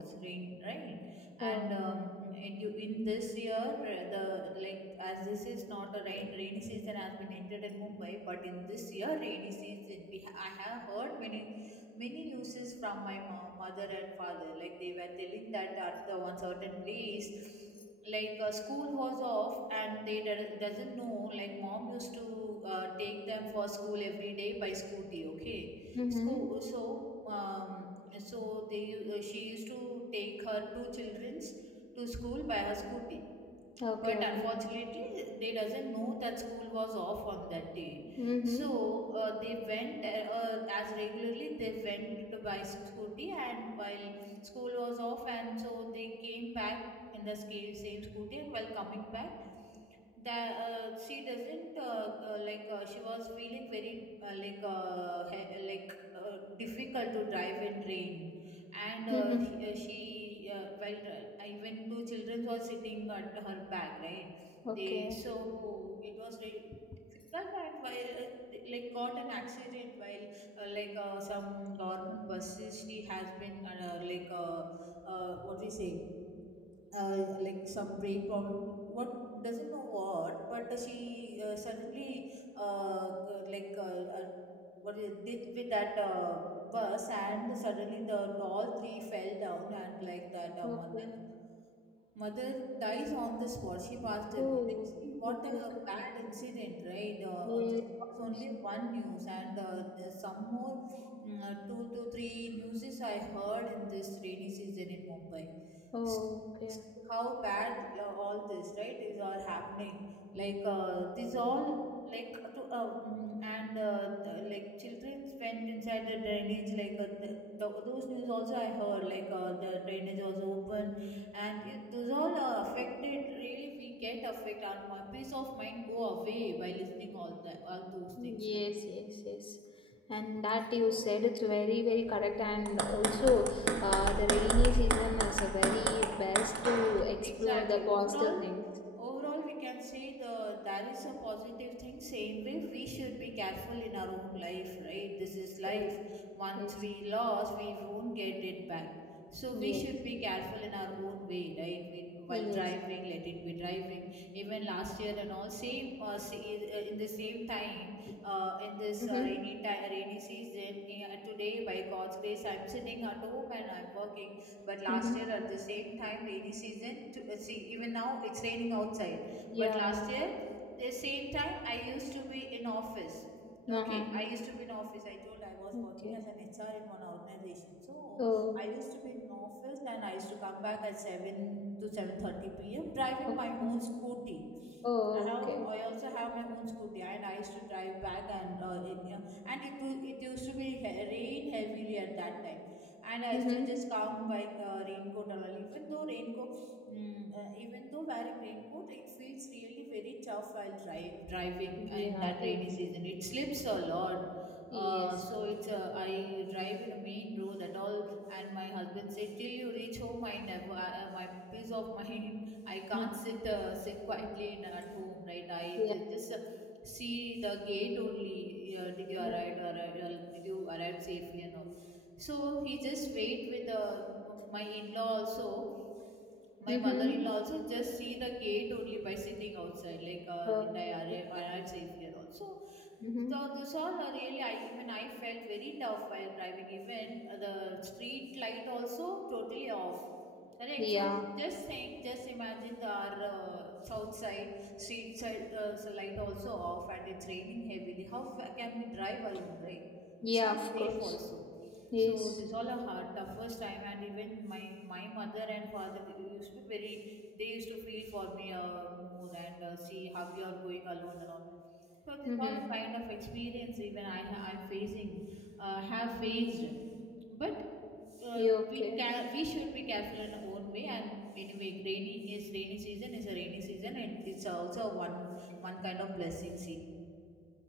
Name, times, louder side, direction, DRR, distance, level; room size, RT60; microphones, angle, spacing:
voice 1, 0.0-17.7 18.0-31.5 32.0-33.2 33.9-46.8 47.1-49.3 50.2-55.8 56.1-64.3 64.7-66.6 67.3-74.7 75.0-76.0 76.9-84.3 84.8-91.1 92.2-94.7 95.0-97.8 98.1-105.5 106.1-106.2 106.7-106.8 107.0-110.0 110.3-111.8 112.1-112.3 112.5-128.4 130.8-131.0 137.2-138.5 139.0-148.9 149.3-170.3 170.7-173.2 173.7-178.2 178.6-184.8 185.1-192.6 193.0-216.4 216.8-225.7 226.6-240.1 240.6-241.1 241.4-249.8 250.4-251.4 252.0-261.4 262.1-266.7 267.3-267.6 268.2-276.8, right 1 dB, 35° right, 3 dB, 1.6 m, -40 dB
voice 2, 1.4-1.7 25.9-26.4 33.8-34.6 38.2-38.7 59.1-59.5 64.6-65.2 90.6-91.3 94.4-94.9 95.3-95.6 97.4-97.8 98.2-98.3 105.9-106.8 128.2-129.6 130.1-138.6 145.7-145.9 146.6-146.7 149.5-149.9 152.3-152.7 159.0-159.3 164.9-165.2 169.5-170.1 173.7-174.1 175.7-176.2 178.2-178.6 183.6-183.7 184.8-185.7 193.3-193.7 201.8-202.6 204.7-205.1 212.9-213.2 215.8-215.9 219.2-219.5 226.7-227.2 230.5-230.7 233.0-233.4 240.8-241.3 250.2-251.2 251.9-252.4 262.2-262.6 268.4-269.0, left 4 dB, 25° left, 9 dB, 0.5 m, -34 dB
sound 1, 132.5-137.0, right 3 dB, 65° right, 0.9 m, -31 dB
15.0 x 5.8 x 6.1 m, 2.4 s
cardioid pair, 90°, 20 cm